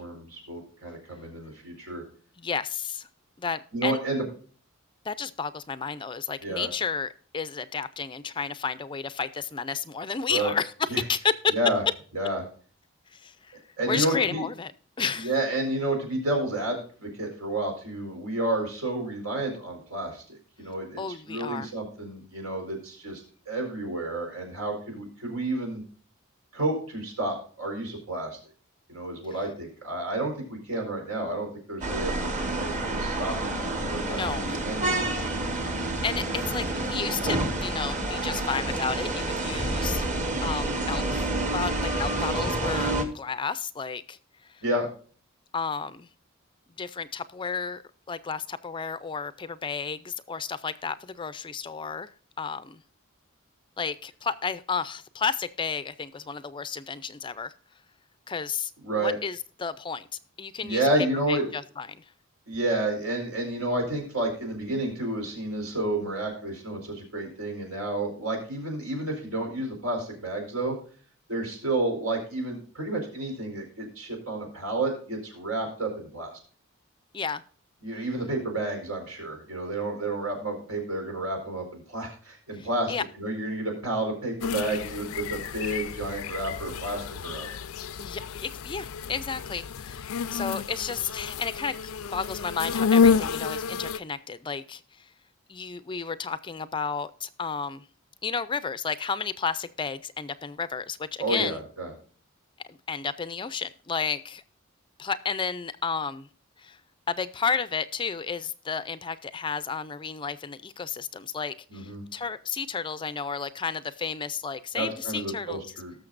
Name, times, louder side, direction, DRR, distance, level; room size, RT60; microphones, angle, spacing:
voice 1, 0.0-2.0 3.7-4.2 6.4-6.7 10.3-10.5 10.9-11.0 11.5-11.8 12.1-12.4 13.8-14.4 15.2-25.8 26.5-28.4 28.9-32.1 32.4-33.5 33.8-34.3 34.6-35.2 44.6-44.9 58.8-59.2 60.6-61.4 62.5-70.7 71.3-76.3 77.8-87.5 101.2-101.9 111.7-112.0 114.7-115.9, right 2 dB, 85° right, 1 dB, 4.6 m, -30 dB
voice 2, 2.4-3.1 3.4-4.0 5.0-11.5 13.1-13.6 13.9-14.7 15.0-15.3 21.0-21.7 34.1-34.6 36.0-40.0 40.4-44.2 44.4-44.6 45.5-46.1 46.8-47.8 48.1-52.1 52.4-52.8 53.8-57.5 58.3-58.7 59.0-60.1 60.4-60.9 61.3-62.0 77.1-77.4 82.6-83.0 88.0-95.1 95.5-97.8 98.2-101.6 102.7-104.4 105.0-106.3 106.6-106.8 107.1-115.6, left 5 dB, 25° left, 15 dB, 0.4 m, -32 dB
Xtrap depart, 31.8-43.0, right 2 dB, 35° right, 1.3 m, -29 dB
sound 1, 84.4-94.0, left 6 dB, 85° left, 0.5 m, -29 dB
18.5 x 6.7 x 2.5 m, 0.44 s
head